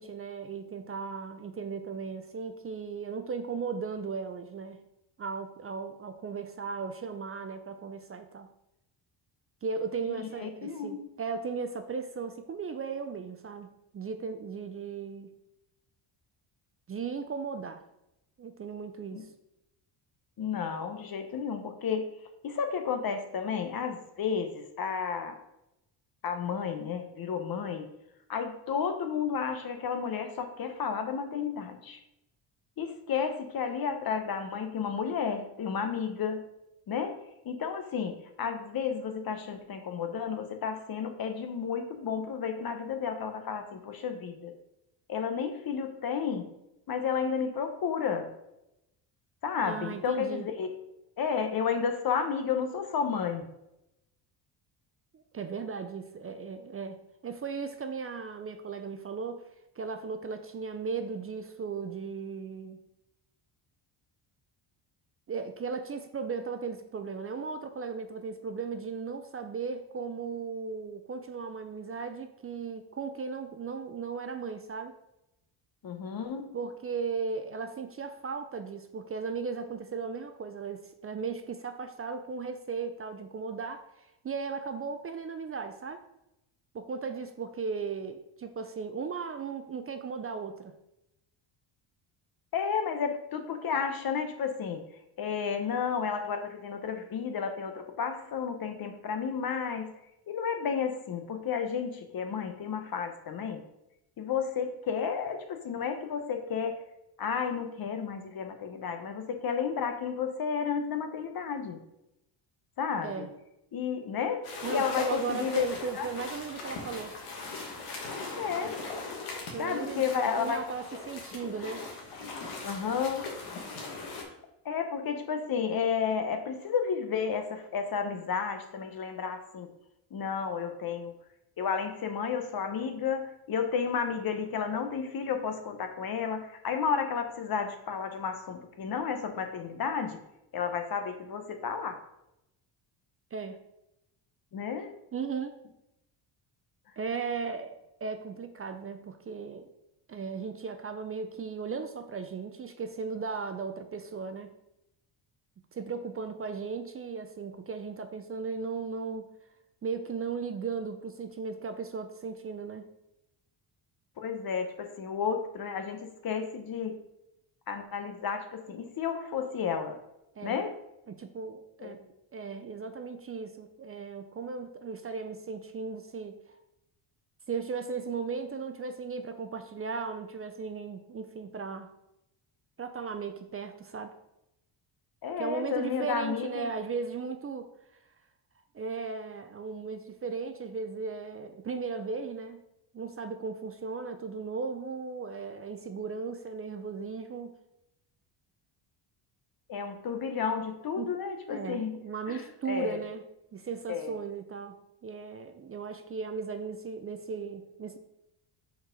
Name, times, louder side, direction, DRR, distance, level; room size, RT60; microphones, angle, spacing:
voice 1, 0.0-4.8 5.2-8.5 9.6-15.4 16.9-17.8 18.4-19.3 49.7-50.5 55.1-59.4 59.8-62.8 65.3-75.0 76.5-86.0 86.7-90.7 113.0-113.3 114.6-117.2 119.5-121.8 143.3-143.6 145.1-145.6 147.0-149.7 150.1-154.5 155.7-159.3 159.8-162.9 170.4-170.6 171.1-172.1 172.3-176.6 177.5-181.9 182.8-184.1 185.4-187.7 188.7-192.6 192.9-197.6 201.0-201.1 201.5-203.2 203.5-208.0, right 5 dB, 30° right, 8 dB, 0.4 m, -36 dB
voice 2, 10.0-11.0 19.1-19.2 20.4-22.0 22.4-25.4 26.2-27.9 28.3-32.0 32.8-36.4 36.9-37.1 37.4-44.5 45.1-46.5 46.9-48.3 49.4-50.7 51.2-53.5 75.8-76.4 92.5-94.8 95.2-99.9 100.3-103.6 104.2-106.8 107.2-111.8 112.8-113.3 113.7-115.5 116.0-116.1 118.4-118.7 119.6-120.6 122.6-123.2 124.6-129.7 130.1-131.1 131.6-140.2 140.5-142.0 144.5-144.9 164.2-167.0 167.7-170.0 170.4-170.7 171.8-172.1 185.2-186.7 199.7-202.0 202.3-203.0 203.9-204.1, left 6 dB, 45° left, 6 dB, 0.9 m, -32 dB
sound 1, 114.4-124.2, left 3 dB, 90° left, 1.6 m, -40 dB
4.7 x 4.5 x 5.0 m, 0.86 s
cardioid pair, 100°, 49 cm